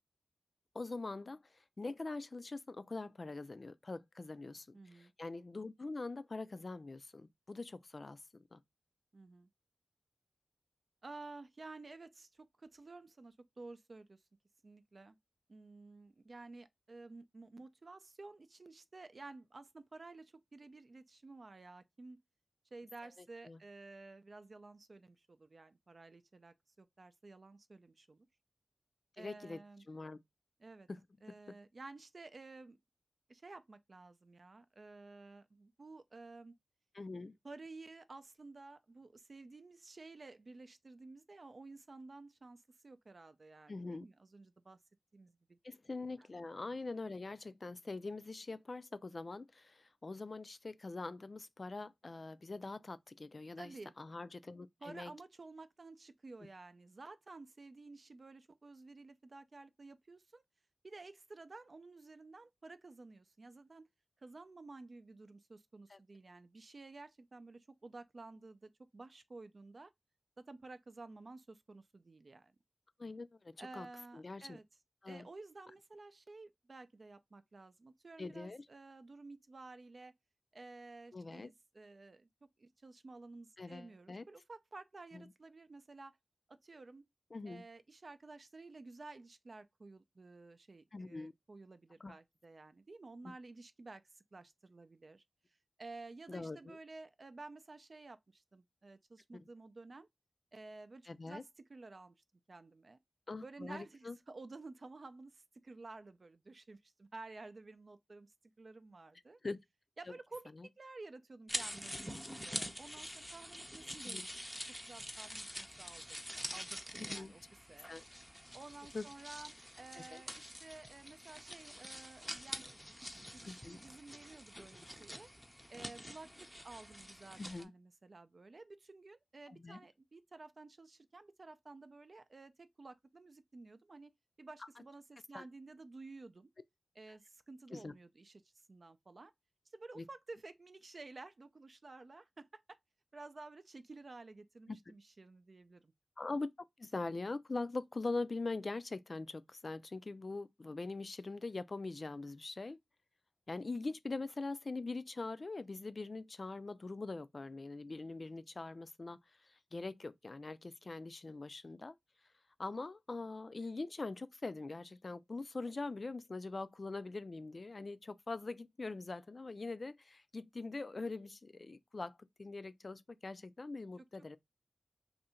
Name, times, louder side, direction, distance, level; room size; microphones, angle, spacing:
voice 1, 0.7-8.2 8.5-8.6 23.5-23.6 29.2-29.6 29.9-30.2 30.9-31.0 36.9-37.3 43.7-44.1 45.6-53.7 54.0-55.1 65.9-66.0 73.0-73.9 74.1-74.6 75.0-75.3 78.2-78.6 81.1-81.5 83.6-84.2 85.1-85.3 87.3-87.6 90.9-91.3 92.0-92.1 93.2-93.3 96.3-96.8 99.3-99.4 101.1-101.4 103.3-104.2 109.4-109.6 110.1-110.2 110.6-110.7 114.0-114.3 117.0-117.3 117.9-118.0 118.9-119.0 119.9-120.2 123.4-123.8 127.4-127.7 129.5-129.8 135.3-135.5 137.7-137.9 140.0-140.1 144.7-144.8 146.2-146.5 146.8-152.8 153.5-162.0 162.6-174.4, left 3 dB, 55° left, 0.3 m, -43 dB
voice 2, 4.7-5.1 9.1-9.5 11.0-14.2 14.6-15.2 15.5-22.2 22.7-28.3 29.2-29.9 30.6-30.9 31.2-32.8 33.3-36.5 37.4-44.8 45.1-45.6 46.2-46.3 53.6-53.9 54.8-60.4 60.8-63.9 64.2-69.9 70.4-72.5 73.6-74.6 75.1-80.1 80.5-82.3 82.6-86.2 86.5-87.0 87.4-95.2 95.8-100.1 100.5-102.1 102.5-103.0 103.4-109.4 110.0-114.3 114.8-116.2 116.5-117.4 117.7-117.9 118.5-125.3 125.7-134.1 134.4-136.5 137.0-138.4 138.7-139.3 139.7-142.8 143.1-145.9 174.0-174.1, right 3 dB, 60° right, 0.4 m, -53 dB
sound 1, 111.5-127.6, equal, 5° left, 0.5 m, -46 dB
2.7 x 2.5 x 4.2 m
wide cardioid pair, 70°, 0 cm